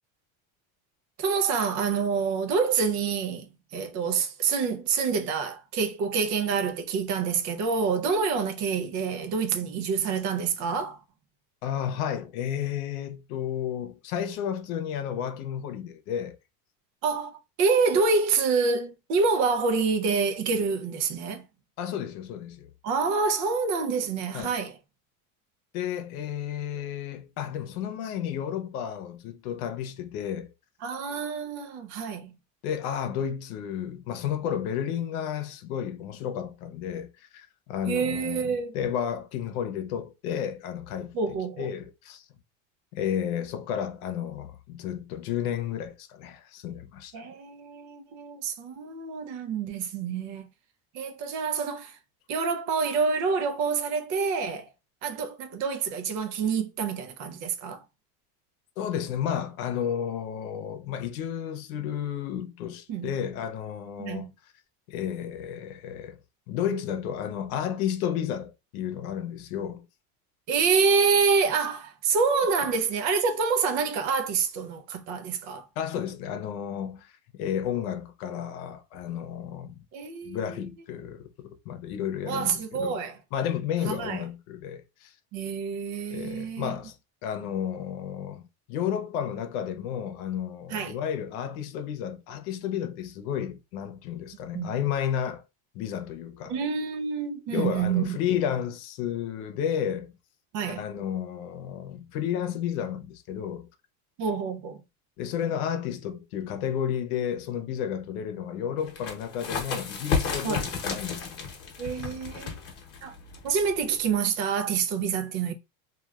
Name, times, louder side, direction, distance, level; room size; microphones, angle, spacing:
voice 1, 1.2-11.0 17.0-17.3 17.6-21.4 22.8-24.8 30.8-32.3 37.9-38.8 41.1-41.7 47.1-50.5 50.9-52.0 52.3-54.7 55.0-57.8 62.9-63.2 64.0-64.3 70.5-75.6 79.9-80.4 82.3-83.2 83.8-84.2 85.3-86.8 90.7-90.9 94.5-94.8 96.5-98.2 100.5-100.8 104.2-104.8 110.4-110.7 111.8-112.6 113.0-113.1 113.4-115.5, right 5 dB, 45° right, 0.5 m, -27 dB
voice 2, 11.6-16.4 21.8-22.7 24.3-24.5 25.7-30.5 32.6-42.3 42.9-47.1 58.8-64.3 64.9-66.2 66.5-69.9 75.8-79.8 80.2-83.0 83.3-85.1 86.1-86.9 87.2-88.4 88.7-95.4 95.7-96.6 97.5-100.1 100.6-103.7 105.2-111.5, left 9 dB, 75° left, 0.8 m, -32 dB
sound 1, 108.8-114.2, left 5 dB, 35° left, 1.0 m, -33 dB
3.1 x 2.4 x 2.3 m
supercardioid pair, 145°, 43 cm